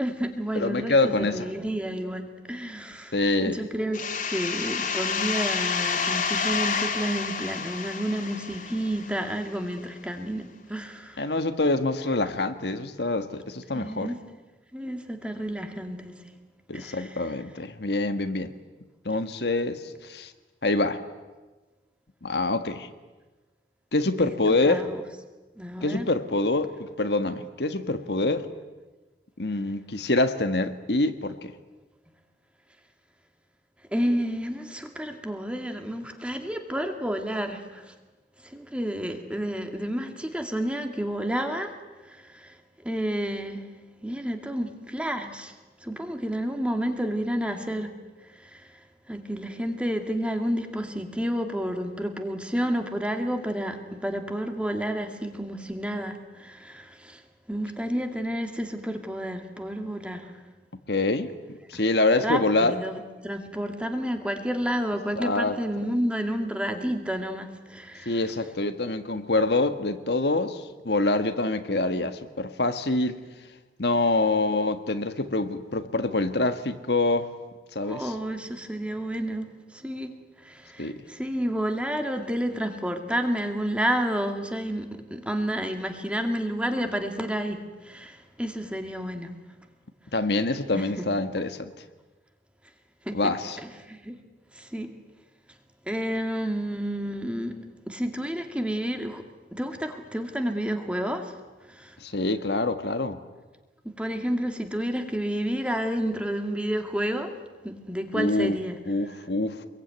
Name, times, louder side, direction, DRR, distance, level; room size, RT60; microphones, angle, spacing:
voice 1, 0.0-3.1 3.4-11.3 13.7-14.2 14.7-16.2 16.7-17.2 24.2-25.0 25.6-26.1 33.9-37.9 38.4-41.7 42.1-42.6 42.8-43.7 44.0-45.6 45.8-47.9 48.3-48.8 49.1-57.2 57.5-60.3 62.2-68.2 77.8-89.3 90.7-90.9 93.1-93.3 93.9-94.1 94.5-94.9 95.9-97.6 97.9-99.2 99.5-101.4 101.7-102.0 103.8-107.3 107.6-108.8, equal, 5° right, 5 dB, 2.2 m, -30 dB
voice 2, 0.5-1.5 3.1-3.6 11.2-14.1 16.7-18.5 19.0-20.3 20.6-21.0 22.2-22.9 23.9-24.8 25.8-28.5 29.4-31.5 60.9-61.3 61.7-62.8 65.1-65.6 68.0-73.2 73.8-77.3 77.7-78.1 80.8-81.0 90.1-91.7 93.1-93.6 102.0-103.2 108.1-108.6 108.9-109.6, left 2 dB, 65° left, 8 dB, 1.5 m, -25 dB
sound 1, 3.9-9.4, left 5 dB, 45° left, 3.1 m, -29 dB
27.0 x 22.0 x 9.4 m, 1.2 s
head